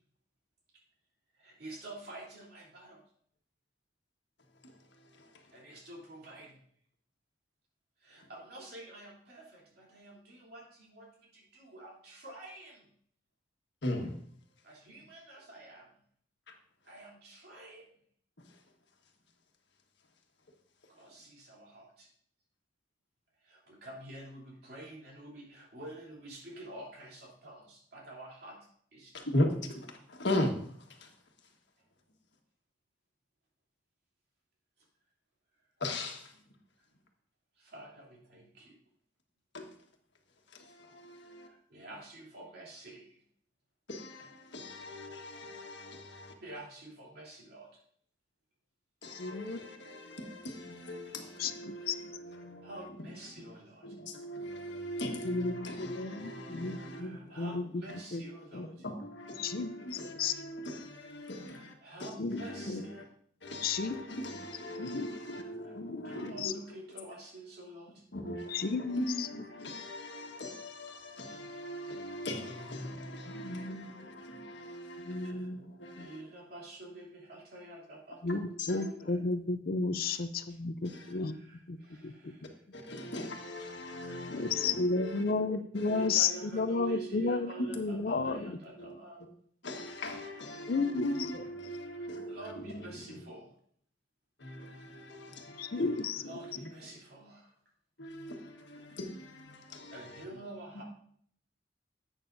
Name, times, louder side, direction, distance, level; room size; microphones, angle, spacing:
voice 1, 1.3-3.0 5.5-6.6 8.0-12.9 14.6-15.9 16.8-17.8 20.9-22.1 23.4-28.6 28.9-29.1 37.6-38.8 41.3-43.2 46.1-47.8 51.9-53.8 56.7-58.9 61.5-63.0 65.2-65.7 66.0-68.0 74.0-74.1 75.0-75.5 76.0-79.3 80.0-80.2 80.5-80.6 80.8-82.7 85.8-89.3 91.9-93.5 96.1-97.5 99.9-100.8, right 2 dB, 60° right, 3.1 m, -48 dB
voice 2, 13.8-14.1 16.5-16.6 18.4-18.5 29.1-31.1 35.8-36.3 39.5-39.7 40.5-41.5 43.9-46.3 49.0-53.1 53.4-53.5 53.8-57.4 58.2-58.4 58.8-61.7 62.0-63.0 63.4-66.5 68.1-76.2 78.4-79.3 80.8-81.1 82.7-86.1 87.6-87.7 88.0-88.4 88.8-88.9 89.6-92.7 93.1-93.2 94.4-96.5 98.0-100.2 100.7-100.8, left 1 dB, 75° left, 1.5 m, -39 dB
voice 3, 49.1-49.6 51.4-52.0 55.3-57.6 58.1-58.2 58.5-58.6 59.4-60.3 62.2-62.8 63.6-64.0 64.8-65.1 65.8-66.5 68.5-69.3 73.3-73.8 75.0-75.6 76.0-76.1 78.2-81.3 81.7-81.8 82.0-82.3 84.3-87.5 87.8-88.6 90.7-91.1 95.6-96.2, left 4 dB, 55° left, 0.5 m, -33 dB
11.5 x 8.8 x 2.6 m
head